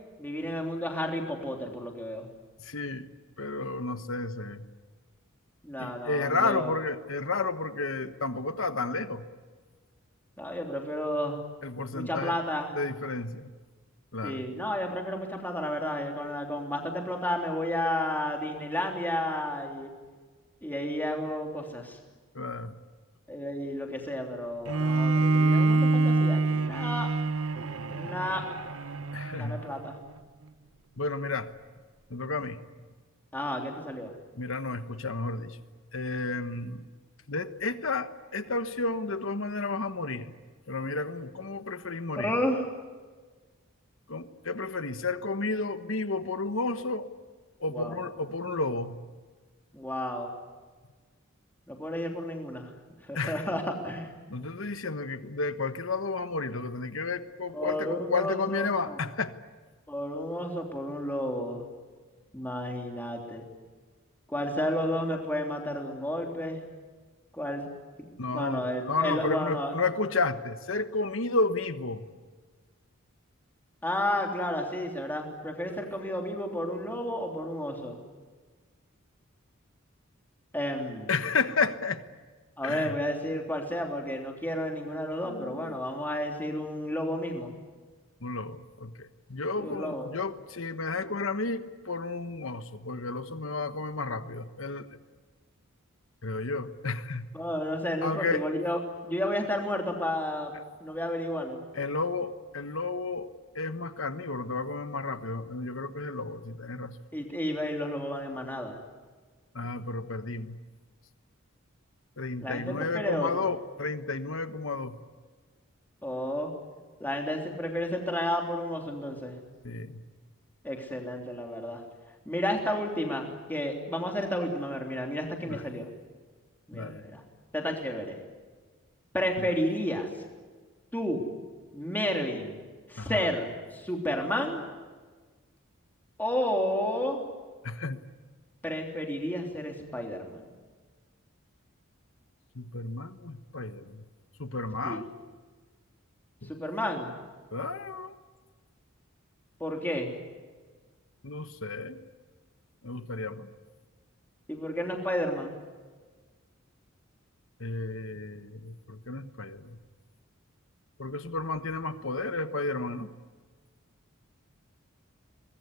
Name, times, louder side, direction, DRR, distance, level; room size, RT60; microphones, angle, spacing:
voice 1, 0.2-2.3 5.6-6.7 10.4-11.4 11.9-12.7 14.2-19.9 20.6-22.0 23.3-27.1 27.9-28.4 29.4-30.0 33.3-34.1 42.2-42.6 47.7-48.0 49.7-50.3 51.7-52.7 53.0-54.1 57.5-59.0 59.9-61.6 62.3-63.4 64.3-66.6 67.3-67.7 68.0-69.7 73.8-78.0 80.5-81.1 82.6-87.5 89.6-90.2 97.3-100.5 100.8-101.6 107.1-108.8 112.4-113.3 116.0-116.5 117.0-119.4 120.6-121.8 122.2-125.9 126.7-127.2 127.5-128.2 129.1-130.1 130.9-131.2 131.7-132.6 132.9-134.6 136.2-137.2 138.6-140.4 144.8-145.0 146.5-147.1 149.6-150.1 154.5-155.5, left 1 dB, 10° left, 1 dB, 3.3 m, -32 dB
voice 2, 2.6-3.1 3.4-4.6 5.8-9.3 11.6-12.4 12.7-13.5 14.1-14.5 22.3-22.8 29.1-29.6 31.0-31.5 32.1-32.6 34.3-35.6 35.9-36.9 37.3-40.3 40.7-42.3 44.1-47.1 47.6-49.0 53.1-53.4 54.3-59.3 68.2-72.1 81.1-82.0 82.6-83.0 85.2-85.8 88.2-94.9 96.2-97.3 98.0-98.4 101.7-107.0 109.5-110.6 112.2-115.0 119.6-120.0 125.5-125.6 126.7-127.0 129.4-129.5 133.0-133.3 137.6-138.0 142.5-144.0 144.4-145.2 146.4-146.5 147.5-148.2 151.2-152.0 152.8-153.5 157.6-159.8 161.0-163.1, left 3 dB, 70° left, 10 dB, 1.3 m, -32 dB
Bowed string instrument, 24.7-29.9, right 2 dB, 85° right, 1.0 m, -26 dB
24.0 x 21.5 x 9.7 m, 1.4 s
head